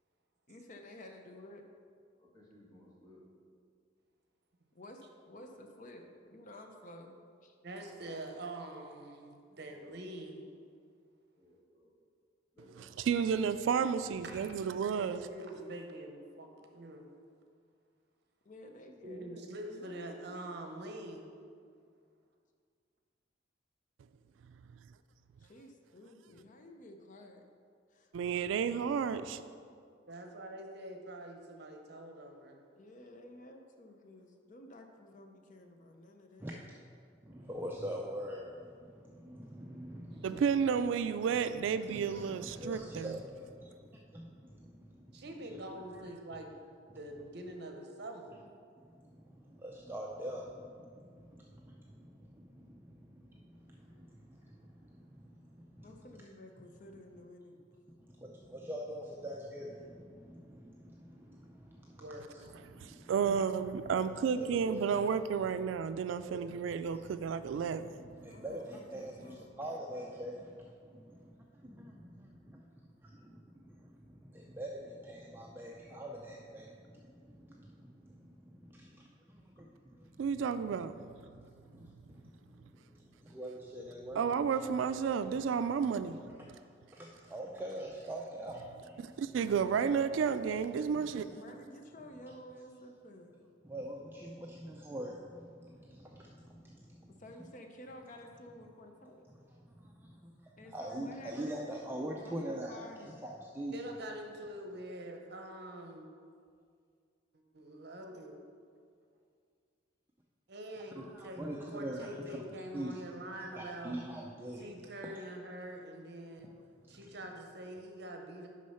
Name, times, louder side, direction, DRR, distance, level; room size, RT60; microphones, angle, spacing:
voice 1, 0.5-1.7 4.7-7.2 7.4-7.5 18.4-20.5 25.4-27.5 27.9-28.1 32.8-36.7 40.3-41.0 55.8-57.6 68.3-70.4 91.3-93.5 97.2-99.3 100.6-101.6 102.2-103.3, left 1 dB, 45° left, 4 dB, 0.6 m, -53 dB
voice 2, 2.2-3.2 7.8-7.9 9.5-10.1 11.4-11.9 12.5-13.2, left 1 dB, 20° left, -5 dB, 1.6 m, -60 dB
voice 3, 7.6-10.5 14.2-14.7 14.9-17.1 19.0-21.3 30.1-32.6 33.4-33.5 40.1-40.4 45.1-46.5 46.9-48.3 62.0-62.2 63.3-63.4 71.1-71.2 103.7-106.1 107.3-108.4 110.5-111.4 111.7-114.0 114.6-116.5 116.9-118.5, right 1 dB, 60° right, 3 dB, 0.9 m, -45 dB
voice 4, 12.8-15.3 28.1-29.4 40.2-43.1 62.8-67.9 80.2-80.9 84.2-86.2 89.2-91.3, right 6 dB, 85° right, 12 dB, 0.3 m, -32 dB
voice 5, 37.2-40.5 41.9-45.2 45.7-46.1 46.9-47.0 48.8-55.9 56.6-56.7 58.0-63.1 63.8-63.9 64.4-65.1 65.4-65.5 66.2-72.7 73.0-80.1 80.4-80.5 81.2-84.2 85.3-85.4 86.6-89.1 90.9-91.4 93.6-97.2 99.3-103.8 111.0-113.0 113.6-114.7 115.0-115.1 116.4-116.5 116.8-117.1, right 1 dB, 10° right, -2 dB, 0.4 m, -45 dB
6.4 x 5.4 x 5.6 m, 2.2 s
head